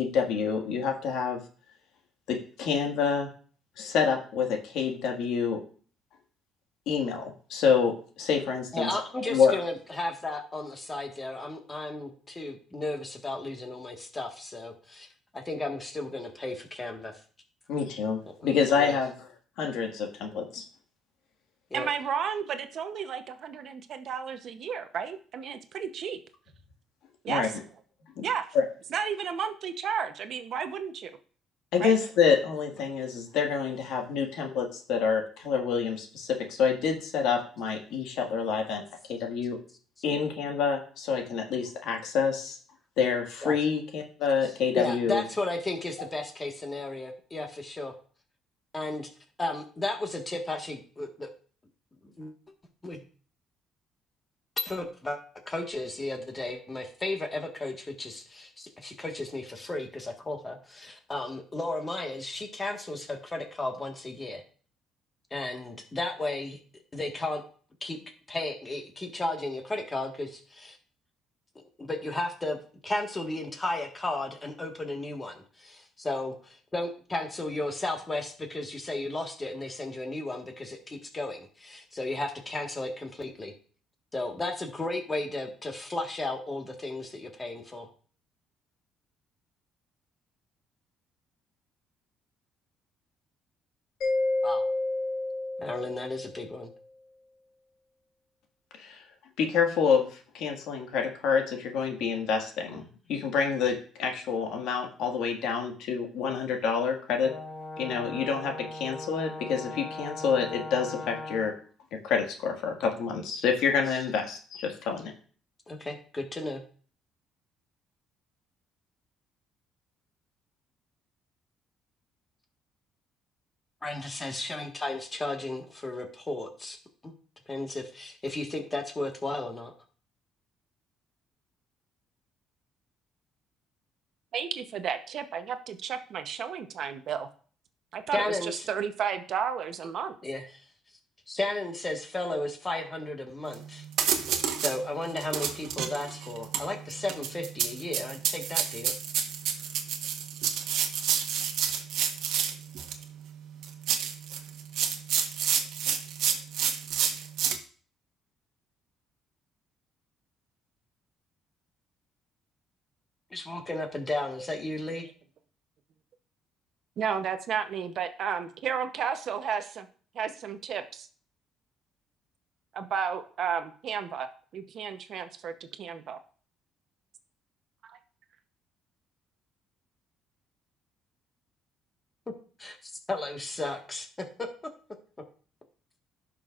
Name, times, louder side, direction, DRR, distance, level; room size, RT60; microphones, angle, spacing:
voice 1, 0.0-1.4 2.3-3.3 3.8-5.6 6.9-8.9 9.3-9.6 17.7-19.1 19.6-20.6 27.3-27.5 28.1-28.2 28.5-28.6 31.7-38.8 39.1-39.6 40.0-42.6 43.0-45.2 98.8-99.0 99.4-107.3 107.8-111.5 112.0-115.1, left 6 dB, 80° left, 3 dB, 1.7 m, -27 dB
voice 2, 8.7-15.1 15.3-17.2 18.3-18.5 18.8-19.0 21.7-21.9 43.4-43.5 44.7-47.9 48.7-49.1 49.4-51.3 52.0-52.3 52.8-53.0 54.6-55.2 55.5-64.4 65.3-66.6 66.9-67.4 67.8-68.0 68.3-70.8 71.8-72.6 72.8-83.5 84.1-87.9 94.4-94.6 95.6-96.7 115.7-116.6 123.8-126.8 127.0-127.1 127.5-129.7 138.1-138.7 140.2-140.5 141.3-143.8 144.6-149.0 163.3-165.1 182.6-184.3, left 2 dB, 15° left, 3 dB, 1.5 m, -34 dB
voice 3, 21.7-26.2 27.2-27.5 28.2-28.5 28.9-31.1 31.8-32.0 134.3-137.3 137.9-140.2 167.0-169.9 170.1-171.1 172.7-174.3 174.5-176.2 177.8-178.0, right 7 dB, 50° right, 9 dB, 0.8 m, -32 dB
Mallet percussion, 94.0-96.5, left 2 dB, 60° left, 3.1 m, -30 dB
Brass instrument, 107.2-111.6, left 2 dB, 35° left, 0.8 m, -39 dB
sound 1, 143.5-143.6 143.9-144.8 145.2-153.0 153.6-157.6, right 8 dB, 70° right, 1.1 m, -29 dB
16.0 x 6.0 x 2.4 m, 0.42 s
cardioid pair, 150°, 0 cm